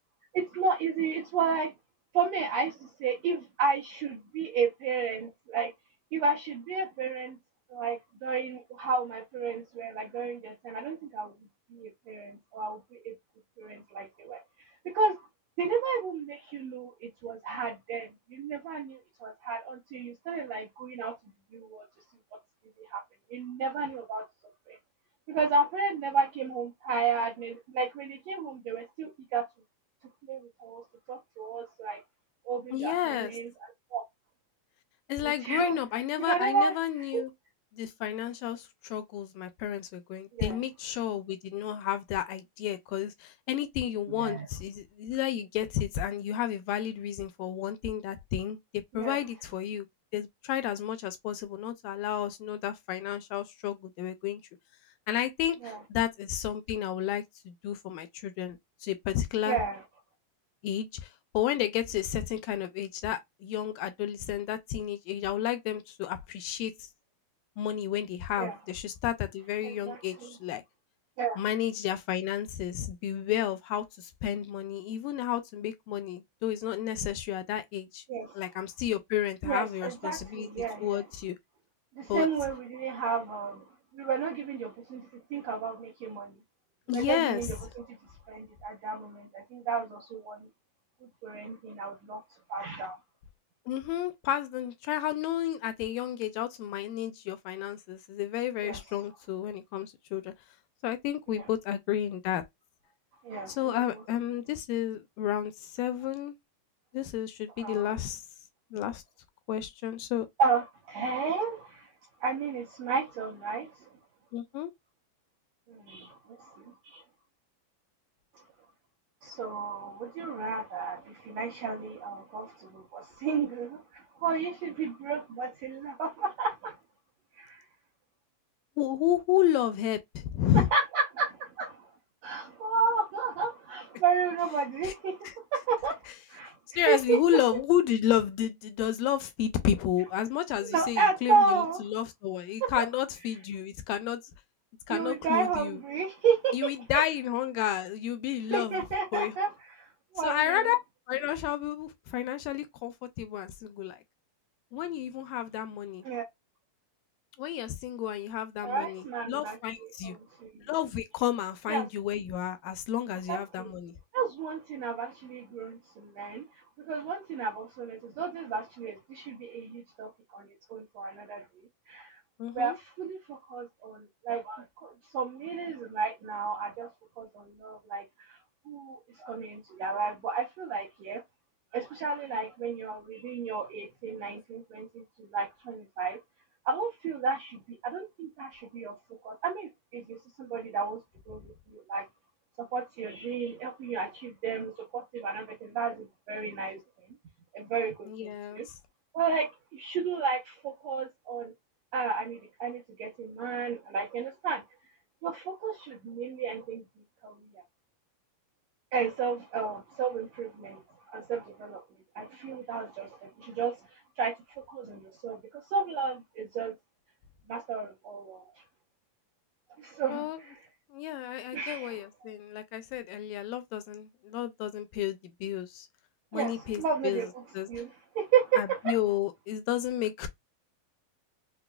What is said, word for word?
It's not easy. It's what like for me. I used to say if I should be a parent, like if I should be a parent, like during how my parents were, like during their time, I don't think I would be a parent or I would be a good parent like they were, because they never even make you know it was hard. Then you never knew it was hard until you started like going out to the real world to see what's really happening. You never knew about suffering because our parents never came home tired. ne- Like when they came home, they were still eager to to play with us, to talk to us, like open their Yes. feelings and talk It's with like growing you. up, I never You can I never never knew the financial struggles my parents were going. They yes, made sure we did not have that idea because anything you want yes, is either you get it and you have a valid reason for wanting that thing, they yes, provide it for you. They tried as much as possible not to allow us know that financial struggle they were going through. And I think yeah, that is something I would like to do for my children to a particular yeah, age. But when they get to a certain kind of age, that young adolescent, that teenage age, I would like them to appreciate money when they have. yeah, They should start at a very young age exactly. to like Yeah, manage their finances, be aware of how to spend money, even how to make money, though it's not necessary at that age. yes, Like I'm still your parent, I have yes, a exactly. responsibility Yeah, yeah. towards you. The same But way we didn't have, um, we were not given the opportunity to think about making money. We were just given the yes, opportunity to spend it at that moment. I think that was also one good parenting I would love to pass down. mm-hmm. Pass them. Try how knowing at a young age how to manage your finances is a very, very Yes, strong tool when it comes to children. So I think we yeah, both agree in that. yeah, So we uh, both um, agree. this is round seven. This is should be the Um, last last question. So okay. I mean, it's my turn, right? mm-hmm. Hmm, let's see. So, would you rather be financially uncomfortable but single, or you should be broke but in love? who who who love help? Oh, very nobody. Seriously, who love who did love did, did- does love feed people? As much as you No, say you at claim you to all. love someone, it cannot feed you. It cannot it You will cannot die clothe you. hungry. You will die in hunger. You'll be in love, boy. So I rather Imagine. financially financially comfortable and single. Like when you even have that money, Yeah, when you're single and you have the that right money, man would love actually finds you. come to you. Love will come and find Yes, you where you are as long as you have that exactly. money. That's one thing I've actually grown to learn, because one thing I've also noticed, though this actually this should be a huge topic on its own for another day. We are Mm-hmm. fully focused on like co- some ladies right now are just focused on love, like who is coming into their life. But I feel like yeah, especially like when you're within your eighteen, nineteen, twenty to like twenty-five, I don't feel that should be, I don't think that should be your focus. I mean, if you see somebody that wants to go with you, like support your dream, helping you achieve them, supportive and everything, that's a very nice thing, a very good thing to do. Yes. But like you shouldn't like focus on uh, I need I need to get a man, and I can understand. Your focus should mainly, I think, be career and self um, self improvement and self development. I feel that's just it. You should just try to focus on yourself because self love is just master of all world. So Well, yeah, I, I get what you're saying. Like I said earlier, love doesn't love doesn't pay the bills. Money yes, pays the love no dey bills. cooks Because you. a bill it doesn't make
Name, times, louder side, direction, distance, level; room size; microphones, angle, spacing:
voice 1, 0.3-1.7 2.1-5.7 6.1-7.4 7.7-11.3 11.7-13.1 13.6-14.4 14.8-15.2 15.6-21.1 21.5-21.8 22.8-23.0 23.3-24.2 24.7-24.8 25.3-29.4 30.3-30.8 31.1-32.0 32.5-33.5 33.9-34.0 35.2-35.8 36.2-36.7 37.1-37.2 40.3-40.6 44.2-44.4 49.0-49.2 55.6-55.8 59.5-59.8 68.4-68.5 69.6-70.3 71.2-71.4 78.1-78.3 79.4-81.0 82.0-83.6 83.9-86.4 86.9-88.0 88.3-90.5 91.2-92.2 92.5-93.0 98.6-98.8 101.3-101.4 103.2-103.8 107.6-108.0 110.4-111.9 112.2-113.7 115.7-117.0 119.2-126.8 127.4-127.6 130.5-131.9 132.2-136.0 136.3-136.5 136.9-137.2 140.6-141.8 142.6-142.8 144.9-146.7 148.5-149.5 149.8-149.9 150.1-150.7 156.0-156.2 158.6-160.6 161.7-161.9 163.3-163.8 164.1-166.4 166.8-171.4 171.9-172.2 172.5-176.9 177.2-178.0 178.7-181.2 181.7-186.2 186.6-188.9 189.2-191.0 191.3-192.1 192.6-196.8 197.5-198.7 199.1-201.5 201.9-204.6 205.2-206.8 207.2-207.6 208.9-210.8 211.1-211.8 212.1-213.8 214.2-216.7 217.5-218.5 219.8-220.6 221.5-222.3 226.3-227.4 227.7-227.9 228.1-229.0, right 5 dB, 75° right, 1.6 m, -32 dB
voice 2, 32.7-33.3 35.1-37.3 37.7-49.9 50.1-54.4 55.1-59.6 60.6-61.1 61.3-66.7 67.6-70.6 71.4-78.0 78.3-80.5 80.8-81.4 82.1-82.3 86.9-87.4 93.7-100.3 100.8-102.4 103.5-106.4 106.9-108.2 108.7-109.0 109.5-110.3 114.3-114.7 128.8-130.7 134.8-134.9 136.8-144.2 144.9-145.8 146.5-148.8 149.1-149.3 150.2-150.8 151.1-154.0 154.7-156.0 157.4-160.2 160.6-163.9 172.4-172.8 198.1-198.7 220.1-220.4 220.9-225.9 226.3-227.2 227.5-227.7 228.6-230.3, left 12 dB, 80° left, 2.1 m, -31 dB
5.8 x 2.1 x 2.2 m
omnidirectional pair, 4.1 m